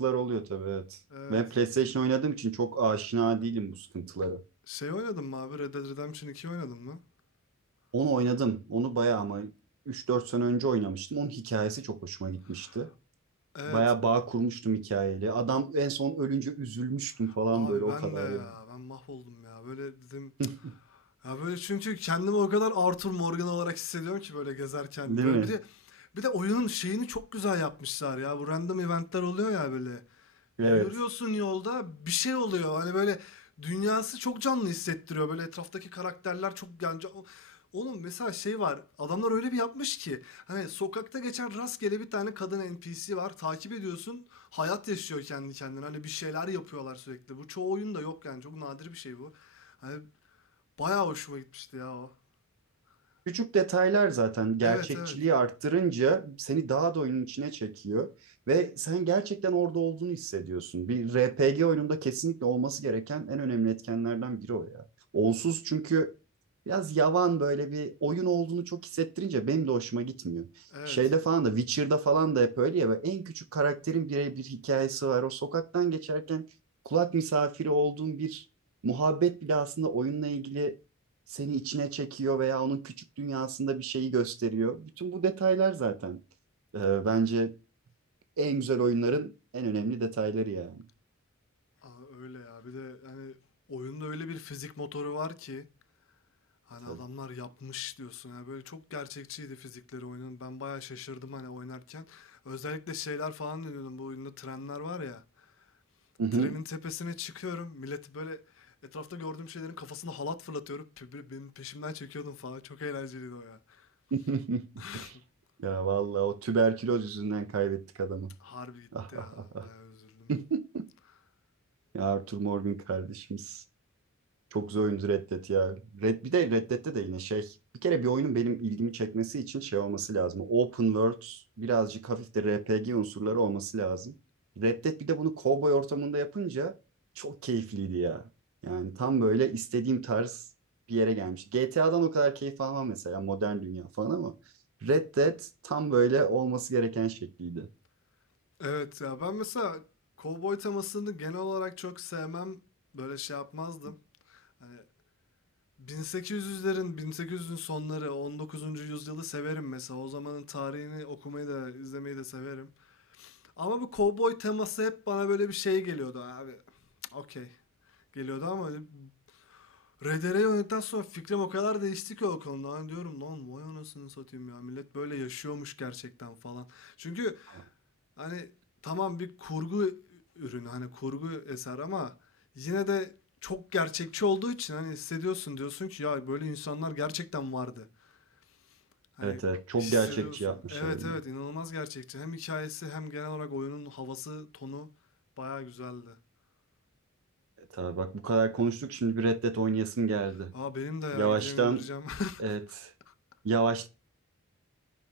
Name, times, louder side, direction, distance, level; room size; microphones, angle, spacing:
voice 1, 0.0-1.0 1.3-4.4 7.9-9.5 9.9-12.9 13.7-18.5 20.4-20.6 25.1-25.5 30.6-30.9 53.3-58.1 58.5-64.8 65.1-66.1 66.7-70.5 70.9-76.4 76.9-78.4 78.8-80.7 81.3-86.2 86.7-87.5 88.4-90.8 96.9-97.0 106.2-106.6 114.1-114.6 114.9-115.2 115.6-118.3 118.9-119.7 120.3-120.9 121.9-123.6 124.5-127.5 127.8-134.1 134.6-136.7 137.2-138.2 138.6-140.4 140.9-144.3 144.8-147.7 189.2-191.2 197.7-200.5 201.1-201.9 202.4-202.9 203.4-203.9, right 4 dB, 85° right, 0.5 m, -28 dB
voice 2, 1.1-1.4 4.7-7.0 12.5-12.8 13.5-13.8 17.5-20.3 21.2-25.6 25.9-30.3 30.6-50.1 50.8-52.1 54.6-55.2 70.7-71.0 91.8-93.4 93.7-95.7 96.7-105.2 106.3-108.7 108.9-113.6 114.8-115.1 118.4-120.3 124.8-124.9 148.6-149.8 150.2-152.6 152.9-153.9 154.3-154.8 155.8-162.7 163.2-166.6 167.1-167.6 168.1-169.1 169.5-169.7 170.0-177.7 178.2-178.5 178.8-182.1 182.6-183.1 183.4-187.9 189.2-189.4 189.8-194.9 195.4-196.2 200.5-202.4, left 4 dB, 70° left, 0.6 m, -34 dB
13.5 x 5.4 x 2.2 m
head